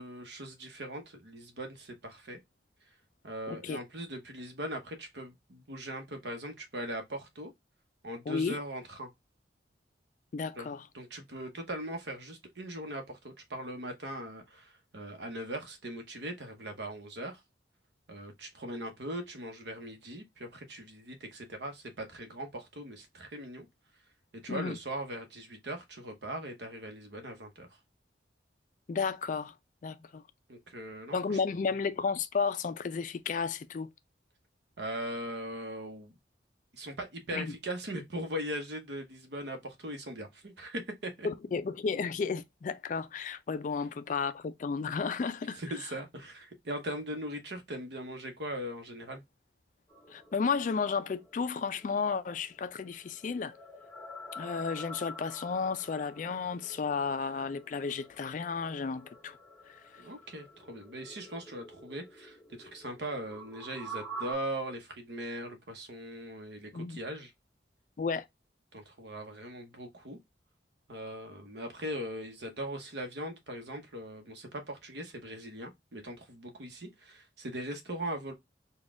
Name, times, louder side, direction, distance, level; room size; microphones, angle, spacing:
voice 1, 0.0-2.4 3.2-7.5 8.0-9.1 10.6-17.4 18.1-23.7 24.3-27.7 30.5-31.4 34.8-36.1 36.7-41.3 45.6-49.2 60.0-67.3 68.7-70.2 70.9-78.3, right 1 dB, 70° right, 0.9 m, -40 dB
voice 2, 3.5-3.8 8.3-8.6 10.3-10.9 24.5-24.8 28.9-29.5 29.8-30.2 31.1-33.9 37.4-37.6 41.2-45.6 50.1-53.5 54.4-59.4 59.7-59.8 66.7-67.0 68.0-68.2, left 5 dB, 45° left, 0.3 m, -33 dB
sound 1, 49.9-64.3, right 1 dB, 10° left, 0.8 m, -48 dB
4.0 x 2.3 x 3.6 m
head